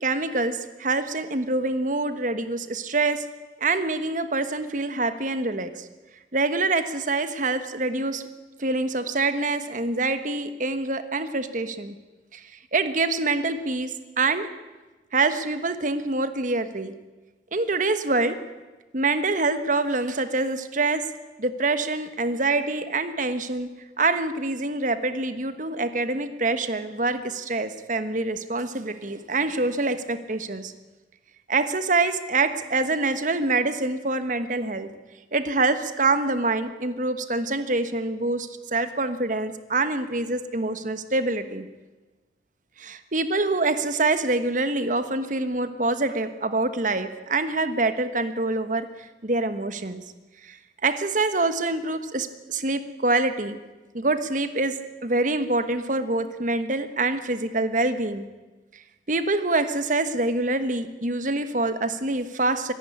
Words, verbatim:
Chemicals helps in improving mood, reduce stress and making a person feel happy and relaxed. Regular exercise helps reduce feelings of sadness, anxiety, anger and frustration. It gives mental peace and helps people think more clearly. In today's world, mental health problems such as stress, depression, anxiety, and tension are increasing rapidly due to academic pressure, work stress, family responsibilities, and social expectations. Exercise acts as a natural medicine for mental health. It helps calm the mind, improves concentration, boosts self confidence, and increases emotional stability. People who exercise regularly often feel more positive about life and have better control over their emotions. Exercise also improves s- sleep quality. Good sleep is very important for both mental and physical well being. People who exercise regularly usually fall asleep faster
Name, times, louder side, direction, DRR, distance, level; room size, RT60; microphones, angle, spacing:
voice 1, 0.0-3.3 3.6-5.8 6.3-8.2 8.6-11.9 12.3-14.5 15.1-16.9 17.5-18.4 18.9-21.1 21.4-23.7 24.0-30.7 31.5-34.9 35.3-41.6 42.8-48.9 49.2-50.0 50.4-50.6 50.8-53.6 53.9-58.3 59.1-62.7, right 3 dB, 45° right, 10 dB, 1.3 m, -25 dB
24.5 x 11.0 x 9.9 m, 1.2 s
head